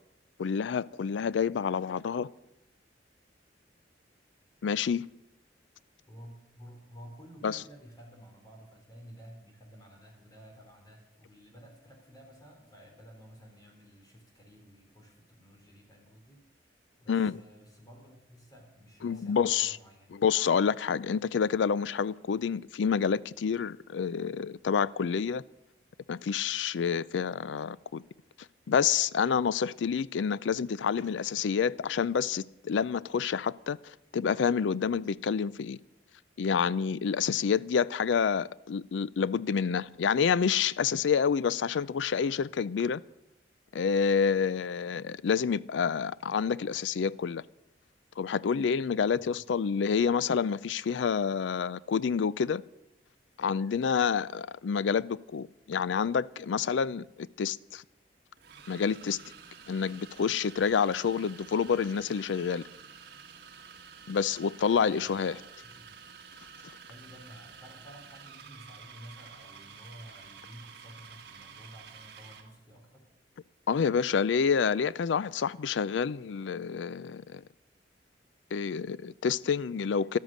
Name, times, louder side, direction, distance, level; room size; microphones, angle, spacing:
voice 1, 0.4-2.3 4.6-5.0 7.4-7.6 17.1-17.4 19.0-19.8 20.1-25.4 26.1-28.0 28.7-35.8 36.4-43.0 43.7-47.4 48.2-52.6 53.4-57.8 58.7-59.2 59.7-62.7 64.1-65.4 73.7-77.4 78.5-80.2, left 6 dB, 80° left, 0.4 m, -28 dB
voice 2, 6.1-16.7 17.0-20.2 49.1-49.4 64.8-65.4 65.6-66.0 66.9-73.1, equal, 20° left, 3.8 m, -52 dB
sound 1, 57.2-57.3 58.4-72.5, right 6 dB, 60° right, 1.5 m, -50 dB
13.0 x 12.5 x 6.4 m
head